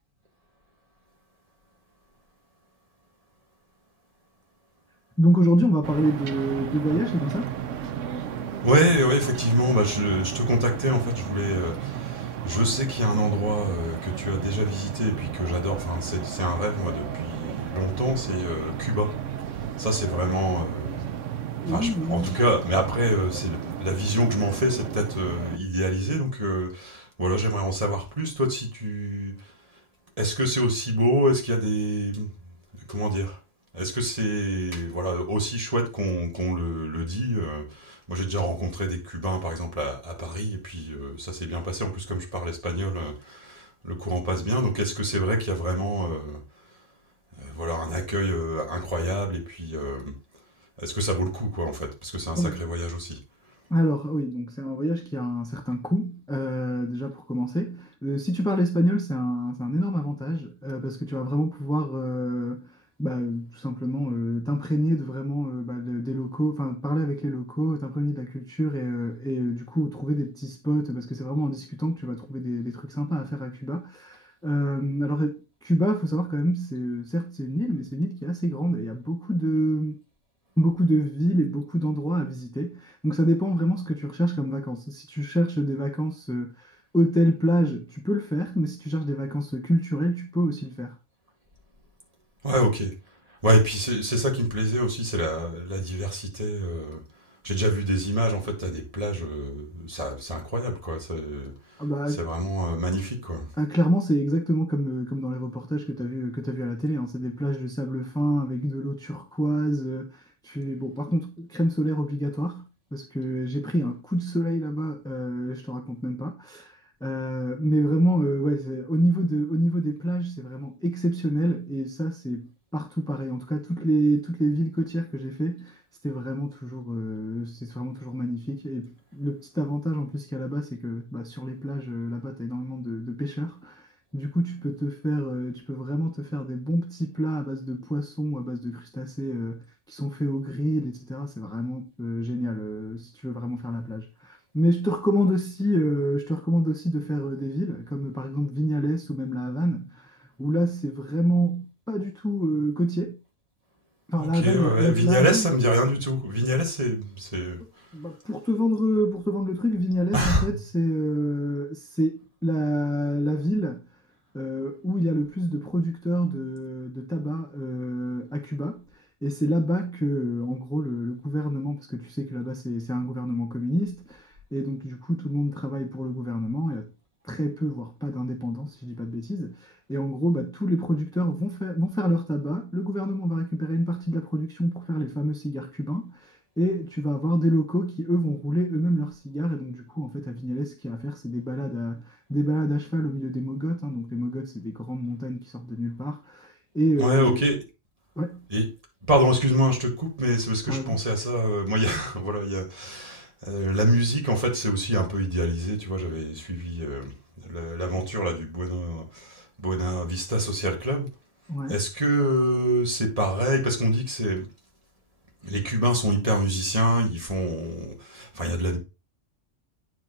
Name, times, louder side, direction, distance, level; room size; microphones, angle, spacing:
voice 1, 5.2-7.5 21.6-22.4 52.4-52.7 53.7-80.0 80.6-90.9 101.8-102.2 103.6-116.7 117.0-125.8 126.0-133.9 134.1-150.1 150.4-153.2 154.1-155.5 157.9-163.9 164.3-168.8 169.2-176.9 177.3-197.4 198.2-198.5 200.7-201.0 211.5-211.8, equal, 5° left, 0.8 m, -27 dB
sound 1, 5.8-25.6, right 10 dB, 85° right, 1.0 m, -33 dB
voice 2, 8.6-19.1 19.8-21.1 21.7-29.5 30.2-32.3 32.9-33.4 33.7-46.4 47.4-50.1 50.8-53.2 92.4-92.9 93.4-97.0 97.4-101.5 102.1-103.5 154.2-157.6 160.1-160.6 197.0-197.6 198.5-198.7 199.1-207.1 207.4-211.1 211.7-214.5 215.4-218.8, equal, 30° right, 2.2 m, -26 dB
9.1 x 4.8 x 4.1 m
omnidirectional pair, 1.2 m